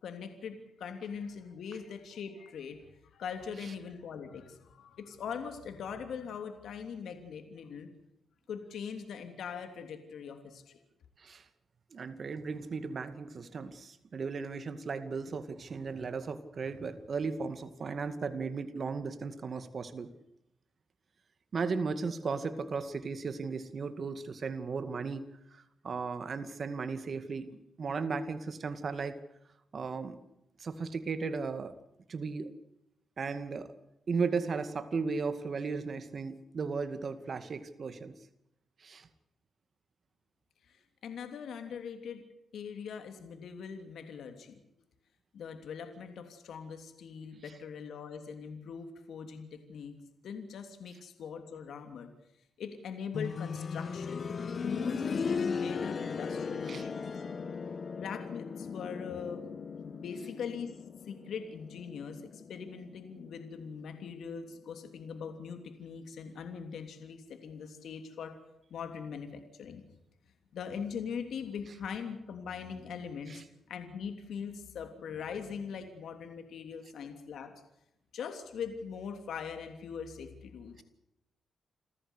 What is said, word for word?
connected continents in ways that shape trade, culture, and even politics. It's almost adorable how a tiny magnet needle could change the entire trajectory of history. And trade brings me to banking systems. Medieval innovations like bills of exchange and letters of credit were early forms of finance that made me long distance commerce possible. Imagine merchants gossip across cities using these new tools to send more money uh, and send money safely. Modern banking systems are like um, sophisticated uh, to be, and uh, inventors had a subtle way of revolutionizing the world without flashy explosions. Another underrated area is medieval metallurgy. The development of stronger steel, better alloys, and improved forging techniques didn't just make swords or armor, it enabled construction, commerce, and even later industrial machines. Blacksmiths were uh, basically secret engineers experimenting with the materials, gossiping about new techniques, and unintentionally setting the stage for modern manufacturing. The ingenuity behind combining elements and heat feels surprising like modern material science labs, just with more fire and fewer safety rules.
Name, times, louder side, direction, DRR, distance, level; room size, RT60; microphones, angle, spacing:
voice 1, 0.0-2.8 3.1-7.9 8.5-10.8 40.6-42.2 42.5-44.6 45.3-49.9 50.2-52.1 52.6-54.3 54.6-57.2 58.0-60.7 61.1-68.3 68.7-69.8 70.5-77.5 78.1-80.8, left 6 dB, 80° left, 7 dB, 3.0 m, -41 dB
voice 2, 11.9-20.1 21.5-29.1 29.7-30.2 30.6-31.7 32.1-32.5 33.2-33.7 34.1-38.2 38.8-39.1 56.7-56.9 73.3-73.4, right 4 dB, 50° right, 10 dB, 2.2 m, -36 dB
sound 1, 53.1-63.9 65.3-65.4, left 5 dB, 50° left, 1.3 m, -37 dB
29.0 x 15.0 x 8.2 m, 0.84 s
cardioid pair, 80°, 0 cm